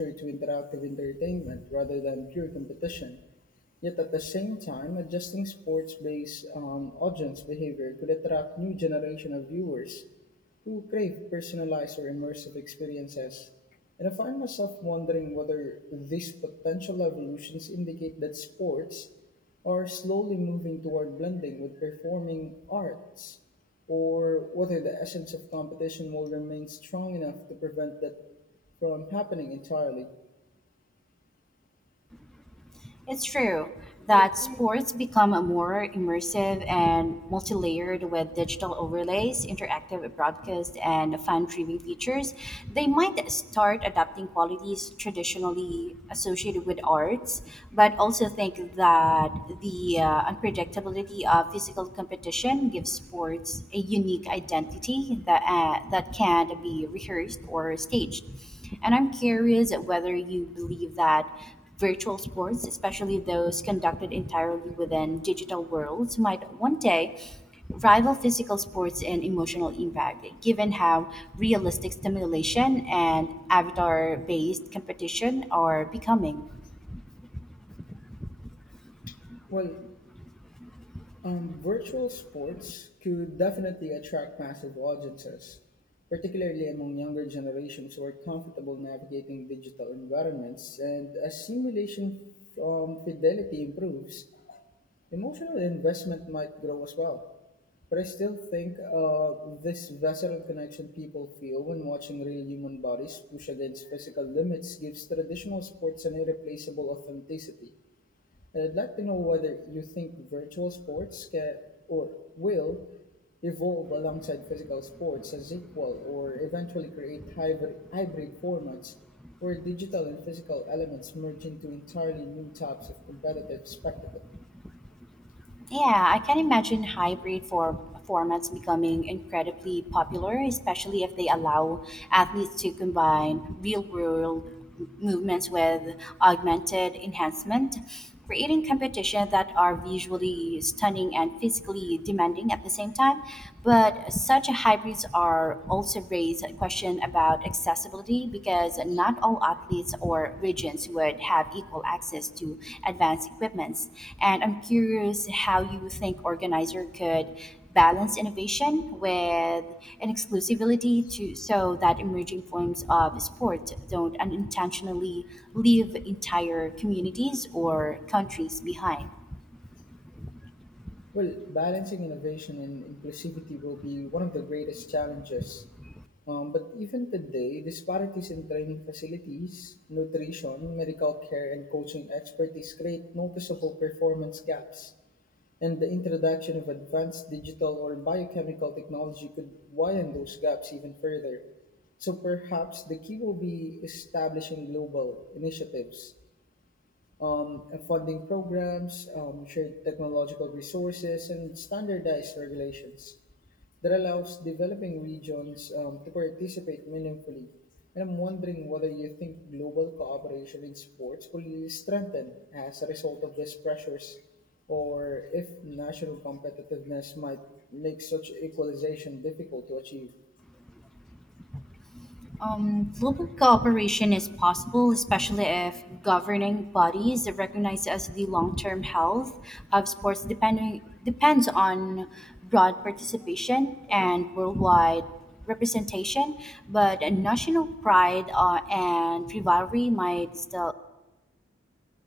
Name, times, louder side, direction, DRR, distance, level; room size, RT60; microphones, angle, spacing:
voice 1, 0.0-3.2 3.8-10.0 10.7-13.5 14.0-19.1 19.6-23.4 23.9-28.1 28.8-30.1 79.1-79.2 79.5-79.8 81.2-85.6 86.1-92.2 92.6-94.6 95.1-97.2 97.9-107.7 108.5-111.6 111.9-112.8 113.4-118.9 119.4-124.0 171.1-175.6 176.3-184.9 185.6-191.4 192.0-196.1 197.2-203.1 203.8-207.5 207.9-214.2 214.7-217.4 217.7-220.1, left 2 dB, 40° left, 12 dB, 1.2 m, -32 dB
voice 2, 33.1-33.7 34.0-61.5 61.8-67.4 67.7-76.4 76.9-77.0 78.2-78.3 79.0-79.4 80.6-80.7 80.9-81.0 125.7-127.8 128.1-134.4 134.8-165.2 165.5-169.1 170.2-170.3 221.9-235.0 235.5-240.7, equal, ahead, 13 dB, 0.7 m, -26 dB
25.0 x 15.5 x 9.1 m, 1.0 s
head